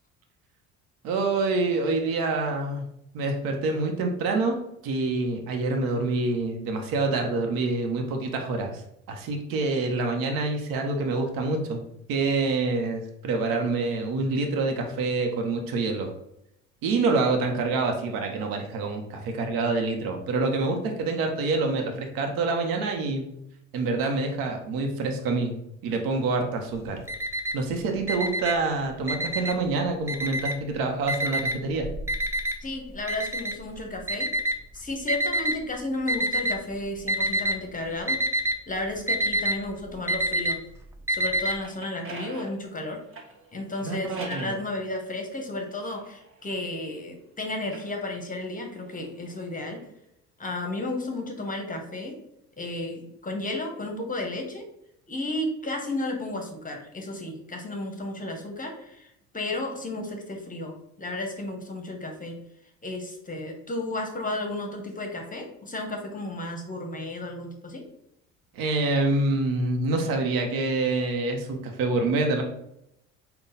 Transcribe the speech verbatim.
Hoy, hoy día me desperté muy temprano y ayer me dormí demasiado tarde, dormí muy poquitas horas. Así que en la mañana hice algo que me gusta mucho, que es prepararme un litro de café con mucho hielo. Y no lo hago tan cargado así para que no parezca como un café cargado de litro. Pero lo que me gusta es que tenga harto hielo, me refresca harto la mañana y en verdad me deja muy fresco a mí. Y le pongo harta azúcar. No sé si a ti te gusta tomar café en la mañana, como comentaste que trabajabas en una cafetería. Sí, la verdad es que me gusta mucho el café. Sí, ciertamente casi no me gusta el café cien por ciento cargado. La verdad es que aquí también me gusta tomarlo frío, sobre todo en la zona en la que vivo, hay mucho calor. Entonces, la verdad, Ah, una bebida fresca y sobre todo que tenga energía para iniciar el día, creo que es lo ideal. A mí me gusta mucho tomar el café eh, con hielo, con un poco de leche y casi no le pongo azúcar. Eso sí, casi no me gusta mucho el azúcar, pero sí me gusta que esté frío. La verdad es que me gusta mucho el café. Este, ¿tú has probado algún otro tipo de café? O sea, un café como más gourmet o algún tipo así. em, no sabría que es un café gourmet.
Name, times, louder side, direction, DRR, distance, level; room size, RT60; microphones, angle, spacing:
voice 1, 1.0-2.8 3.1-4.6 4.8-8.7 9.1-11.8 12.1-16.1 16.8-23.2 23.7-25.5 25.8-27.0 27.5-31.9 43.8-44.5 68.5-72.4, right 3 dB, 60° right, 3 dB, 0.8 m, -26 dB
Alarm, 26.7-27.7 28.0-29.7 30.1-30.7 31.1-35.6 36.1-36.7 37.0-37.6 37.9-41.6, right 1 dB, 5° right, 0.5 m, -27 dB
voice 2, 32.6-34.3 34.7-40.6 41.1-43.0 43.5-49.8 50.4-52.2 52.6-54.7 55.1-62.4 62.8-67.8, left 2 dB, 20° left, 2 dB, 0.9 m, -33 dB
sound 1, 41.4-44.6 45.3-47.0 47.6-49.9, right 3 dB, 35° right, 1.0 m, -45 dB
3.8 x 2.2 x 3.9 m, 0.78 s
hypercardioid pair, 70°, 39 cm